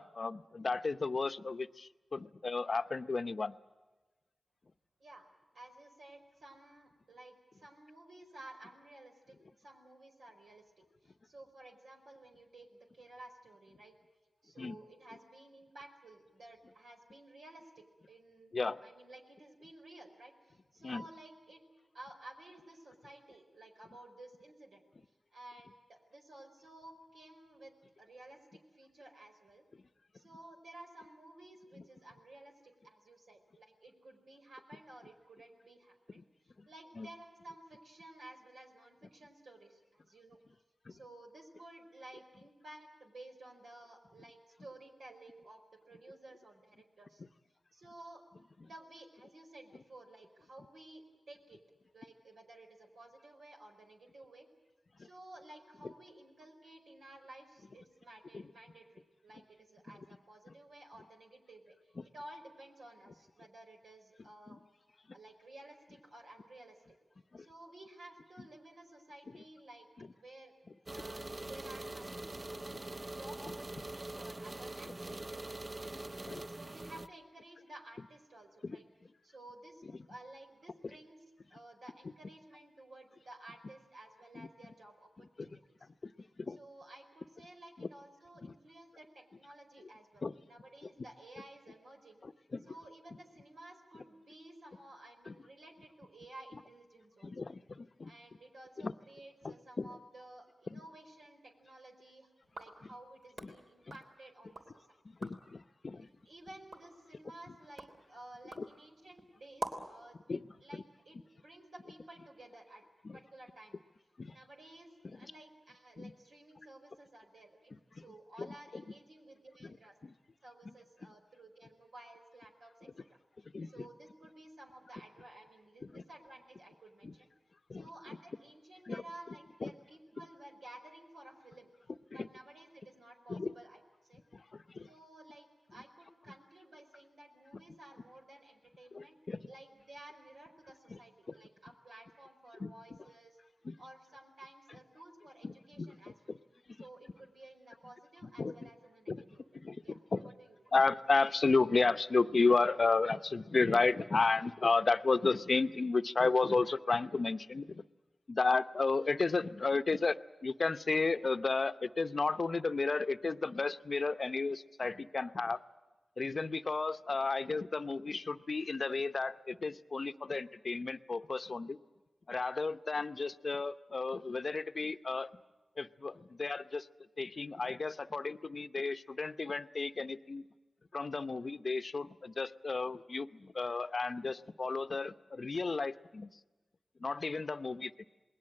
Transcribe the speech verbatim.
Um, that is the worst uh, which could uh, happen to anyone. Yeah, as you said, some like some movies are unrealistic, some movies are realistic. So, for example, when you take the Kerala story, right? Hmm. So it has been impactful, that has been realistic in, Yeah. I mean, like it has been real, right? So, Hmm. like it uh, awares the society like about this incident, and this also came with a realistic feature as well. So there are some movies which is unrealistic, as you said, like it could be happened or it couldn't be happened. Like Hmm. there are some fiction as well as non-fiction stories, as you know. So this could like impact based on the like storytelling of the producers or directors. So the way, as you said before, like how we take it, like whether it is a positive way or the negative way. So like how we inculcate in our lives, it's manda- mandatory, like it is as a positive way or the negative way. It all depends on us whether it is uh, like realistic or unrealistic. So we have to live in a society like where uh, there are some job opportunities or other activities which is good. So we have to encourage the artist also, right? So this uh, like this brings uh, the encouragement towards the artist as well as their job opportunities. So I could say like it also influenced the technology as well. Nowadays the AI is emerging, so even the cinemas could be somehow, I mean, related to AI intelligence also. And it also creates uh, some of the innovation technology, like how it is being impacted on the society. Even the cinemas, like uh, like in ancient days, uh, it like it brings the people together at particular time. Nowadays uh, like uh, like streaming services are there, right? So all are engaging with their uh, streaming services uh, through their mobiles, laptops, etc. So this could be some of the adva- I mean dis- disadvantage I could mention. So at that ancient era, like where people were gathering for a film, but nowadays it is not possible, I could say. So like I could conclude by saying that movies are more than entertainment, like they are mirror to the society, like a platform for voices, or sometimes uh, tools for education as well. So it could be in a positive as well as in a negative way. Yeah, what do you think? Ab- Absolutely, absolutely. You are uh, absolutely right. And uh, that was the same thing which I was also trying to mention, that uh, it is a, uh, it is a, you can say uh, the, it is not only the mirror, it is the best mirror any society can have. Reason because uh, I guess the movie should be in the way that it is only for the entertainment purpose only, rather than just uh, uh, whether it be uh, if they are just taking. I guess according to me, they shouldn't even take anything from the movie. They should just uh, view uh, and just follow the real life things, not even the movie thing.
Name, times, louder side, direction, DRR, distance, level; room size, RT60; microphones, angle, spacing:
voice 1, 0.0-3.5 14.6-14.8 18.5-18.8 20.8-21.0 36.1-36.2 37.0-37.1 40.9-41.0 48.6-48.7 64.5-64.6 67.3-67.4 72.7-72.8 76.3-76.4 78.6-78.8 84.4-84.5 85.4-85.6 86.0-86.1 86.4-86.6 87.8-87.9 90.2-90.3 92.2-92.6 95.3-95.4 97.2-98.1 98.8-98.9 99.4-99.9 100.7-100.8 103.4-103.5 105.2-106.1 110.3-110.4 113.1-113.2 114.2-114.3 115.1-115.2 116.0-116.1 118.4-118.5 119.6-119.7 120.0-120.1 123.5-123.8 125.9-126.0 127.0-127.1 127.7-127.9 128.9-129.0 129.6-129.7 132.2-132.3 133.3-133.5 134.3-134.9 138.9-139.4 142.6-142.7 143.6-143.8 145.4-146.0 146.3-146.4 148.2-148.5 149.1-149.2 149.6-150.3 150.7-157.8 158.3-165.6 166.2-171.8 172.3-175.3 175.8-176.9 177.2-180.4 180.9-186.3 187.0-188.0, left 3 dB, 50° left, 11 dB, 0.7 m, -33 dB
voice 2, 5.5-14.0 14.4-21.6 21.9-24.8 25.3-27.7 28.0-29.6 30.1-40.4 40.9-47.2 47.7-48.2 48.7-51.6 51.9-54.5 55.0-64.6 65.1-67.0 67.4-69.9 70.1-70.5 70.9-75.9 76.2-78.8 79.2-81.2 81.5-85.9 86.5-92.2 92.7-97.4 98.0-105.0 106.0-110.2 110.6-112.8 113.1-113.8 114.3-120.0 120.4-123.2 123.6-127.3 127.8-131.7 132.1-133.8 134.1-134.2 134.8-143.4 143.8-146.3 146.8-149.5 149.8-150.7, right 1 dB, 80° right, 3 dB, 4.8 m, -54 dB
sound 1, 70.9-77.1, right 2 dB, 35° right, 0.7 m, -43 dB
sound 2, 102.4-104.7 105.1-105.5 106.0-110.0, right 2 dB, 65° right, 3.3 m, -48 dB
28.0 x 20.5 x 7.6 m, 1.2 s
wide cardioid pair, 85°, 0 cm